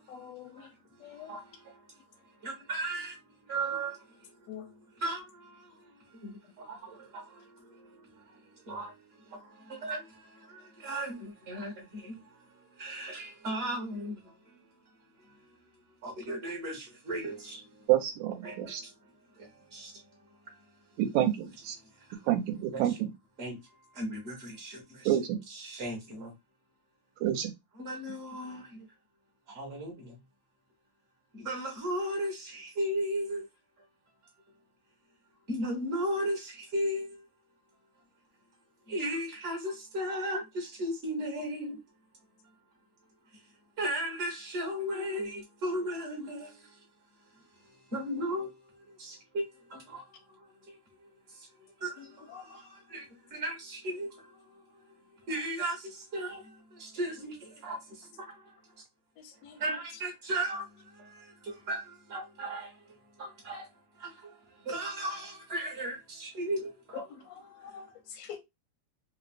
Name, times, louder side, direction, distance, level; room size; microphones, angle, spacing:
voice 1, 0.1-0.7 1.0-1.4 4.5-4.7 52.0-52.6 59.2-59.6 66.9-68.4, left 8 dB, 80° left, 1.5 m, -46 dB
voice 2, 1.0-1.8 2.2-3.2 3.5-4.3 4.7-14.6 15.2-15.4 16.0-17.9 18.4-18.9 19.3-20.0 20.5-20.6 22.0-22.3 22.7-22.9 23.4-25.2 25.5-26.3 27.7-28.8 29.5-30.2 31.3-33.5 35.5-37.2 38.9-41.8 43.8-46.8 47.6-50.8 51.3-51.5 51.8-54.6 55.3-58.5 59.5-63.7 64.0-67.0 67.5-67.9, right 1 dB, 60° right, 0.6 m, -37 dB
voice 3, 17.9-18.8 21.0-21.8 22.3-23.1 25.1-25.4 27.2-27.5, right 12 dB, 85° right, 1.9 m, -28 dB
4.6 x 2.1 x 2.4 m
omnidirectional pair, 3.3 m